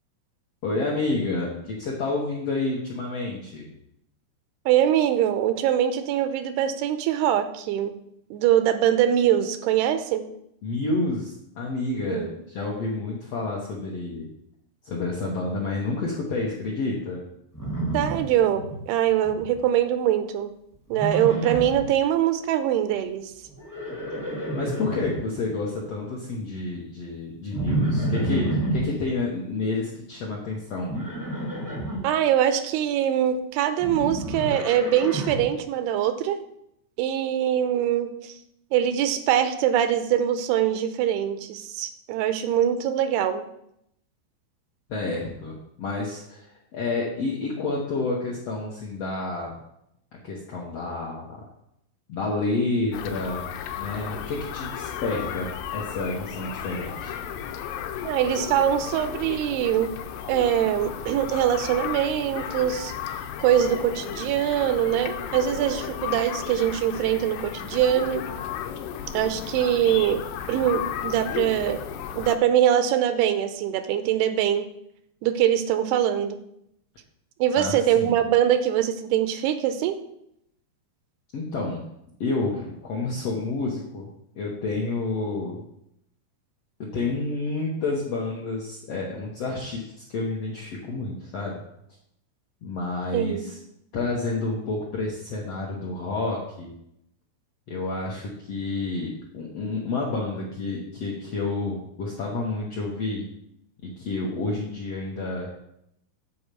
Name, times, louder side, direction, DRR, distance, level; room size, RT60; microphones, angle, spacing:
voice 1, 0.6-3.7 10.6-12.3 12.5-14.3 14.8-17.2 24.6-30.9 44.9-46.5 46.7-49.6 50.2-51.4 52.1-53.4 53.8-57.1 77.5-78.2 81.3-81.9 82.2-85.6 86.8-89.8 90.1-91.6 92.6-93.6 93.9-96.7 97.7-103.3 103.8-105.5, left 3 dB, 70° left, -3 dB, 1.4 m, -29 dB
voice 2, 4.7-7.9 8.3-10.2 12.1-12.3 17.9-20.5 20.9-23.3 32.0-36.4 37.0-38.3 38.7-43.5 58.0-59.9 60.3-62.9 63.4-68.2 69.1-70.2 70.5-71.8 72.1-74.7 75.2-76.4 77.4-80.0 93.1-93.5, right 10 dB, 85° right, 9 dB, 2.6 m, -23 dB
Livestock farm animals working animals, 17.5-18.8 19.1-19.6 20.9-21.9 23.5-25.2 27.5-28.9 30.9-32.0 33.8-35.5, right 1 dB, 15° left, 0.6 m, -29 dB
sound 1, 52.9-72.4, left 9 dB, 90° left, 2.8 m, -34 dB
8.5 x 4.4 x 6.8 m, 0.76 s
omnidirectional pair, 4.6 m